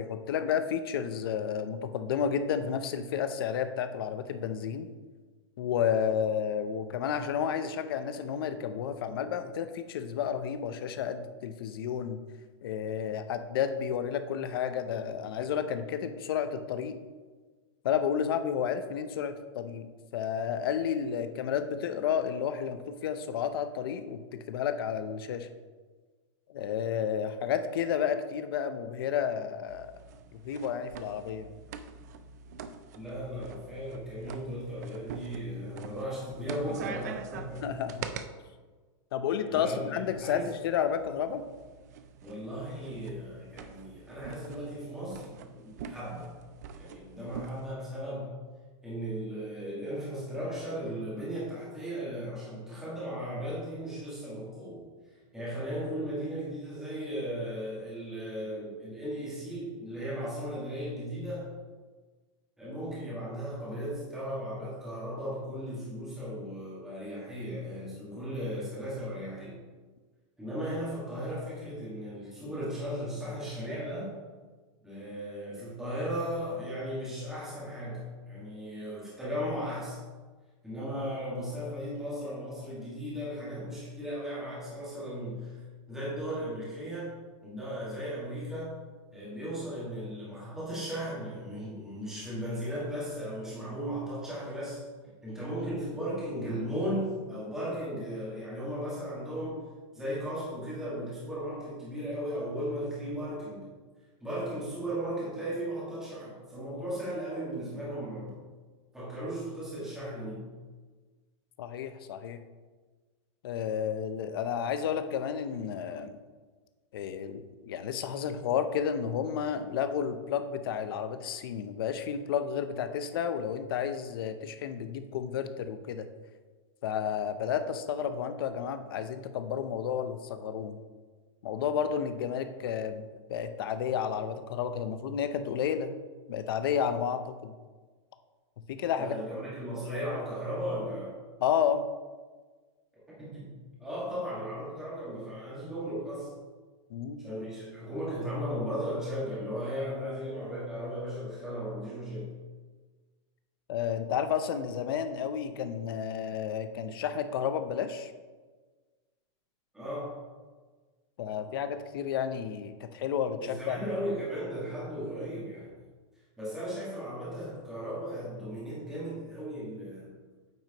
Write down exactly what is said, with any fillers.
يحط لك بقى فيتشرز متقدمة جدا في نفس الفئة السعرية بتاعت العربيات البنزين و... وكمان عشان هو عايز يشجع الناس ان هم يركبوها، فعمال بقى يحط لك فيتشرز بقى رهيبة، شاشة قد التلفزيون، آه، عداد بيوري لك كل حاجة. ده انا عايز اقول لك كان كاتب سرعة الطريق، فانا بقول لصاحبي هو عارف منين سرعه الطريق، فقال لي الكاميرات بتقرا اللوحه اللي مكتوب فيها السرعات على الطريق وبتكتبها لك على الشاشه. أه حاجات كده بقى كتير بقى مبهره رهيبه يعني في العربيه. لا انا فعلا الكلمه اللي انت قلت عليها دي ما راحش بيها بصراحه. طب قول لي انت اصلا عندك ساعات تشتري عربيه كهرباء؟ والله يعني انا حاسس دلوقتي في مصر حبه، يعني قدام حبه بسبب ان الانفراستراكشر البنيه التحتيه عشان تخدم على العربيات دي مش لسه بالقوه. يعني خلينا نقول مدينه جديده زي الان اي سي اللي هي العاصمه الاداريه الجديده، ممكن يبقى عندها قابليه تستوعب عربيات كهرباء بكل سلوسه و- واريحيه، بكل سلاسه واريحيه. انما هنا في القاهره فكره ان السوبر تشارجر ساحل الشريع ده آه، في القاهرة يعني مش أحسن حاجة، يعني في التجمع أحسن. إنما لو بصينا في مدينة نصر أو مصر الجديدة الحاجات مش كتيرة أوي، على عكس مثلا زي الدول الأمريكية، ده زي أمريكا. آه، بيوصل إن محطات الشحن م- مش في البنزينات بس، أو مش معمول محطات شحن بس. أنت ممكن في باركينج المول أو باركينج، آه، يعني هما مثلا عندهم زي كاسكو كده والسوبر ماركت الكبيرة أوي أو والمارت ليه باركينج. باركنج السوبر ماركت تلاقي فيه محطات شحن، فالموضوع سهل قوي بالنسبه لهم، ما فكروش في قصه الشحن دي. صحيح صحيح. أه انا عايز اقول لك كمان ان آه، يعني لسه حاصل حوار كده ان هم لغوا البلاج بتاع العربيات الصيني، ما بقاش فيه البلاج غير بتاع تسلا، ولو انت عايز تشحن بتجيب كونفرتر وكده. فبدات استغرب، هو انتوا يا جماعه عايزين تكبروا الموضوع ولا تصغروه؟ موضوع برضو ان الجمارك آه، بقت عاديه على العربيات الكهرباء، كده المفروض ان هي كانت قليله، بقت عاديه على ما اعتقد. في كده ده حاجات. الجمارك المصريه على الكهرباء ولا؟ اه. اه طبعا العربيات الكهرباء كانت بخ- عايز نجرب اصلا. مم. عشان يش- الحكومه كانت عامله مبادره تشجع اللي هو اي حد عايز يجيب عربيه كهرباء يا باشا ادخلها ما عنديش مشاكل. آه، انت عارف اصلا ان زمان قوي كان آه، كان الشحن الكهرباء ببلاش. اه ففي حاجات كتير يعني كانت حلوه مش بتشجع. زمان قوي كمان، ده لحد قريب يعني. بس انا شايف العربيات الكهرباء دومينيت جامد قوي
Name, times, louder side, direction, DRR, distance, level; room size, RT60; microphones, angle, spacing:
voice 1, 0.0-4.9 5.6-12.2 12.6-16.9 17.8-24.2 24.5-25.5 26.5-29.9 30.3-31.5 37.6-38.1 39.1-41.4 111.6-112.4 113.4-116.2 116.9-126.1 126.8-130.8 131.4-135.9 136.3-137.5 138.7-139.1 139.8-140.0 141.4-141.9 146.9-147.2 153.7-158.1 161.2-163.8, left 8 dB, 50° left, 9 dB, 0.5 m, -31 dB
sound 1, 29.7-38.3 39.5-47.7, right 6 dB, 35° right, 0.3 m, -45 dB
voice 2, 32.9-37.7 39.4-40.4 42.2-46.3 46.7-48.3 48.8-54.8 55.3-61.5 62.6-69.6 70.4-74.1 74.8-80.0 80.6-85.6 85.9-87.1 87.4-88.8 89.1-94.8 95.2-99.6 99.9-103.6 104.2-108.3 108.9-110.4 139.0-141.1 143.2-146.3 147.2-152.3 159.7-160.1 161.5-161.6 163.4-165.7 166.4-170.1, equal, 5° right, -8 dB, 1.6 m, -36 dB
8.6 x 6.0 x 2.8 m, 1.4 s
supercardioid pair, 180°, 16 cm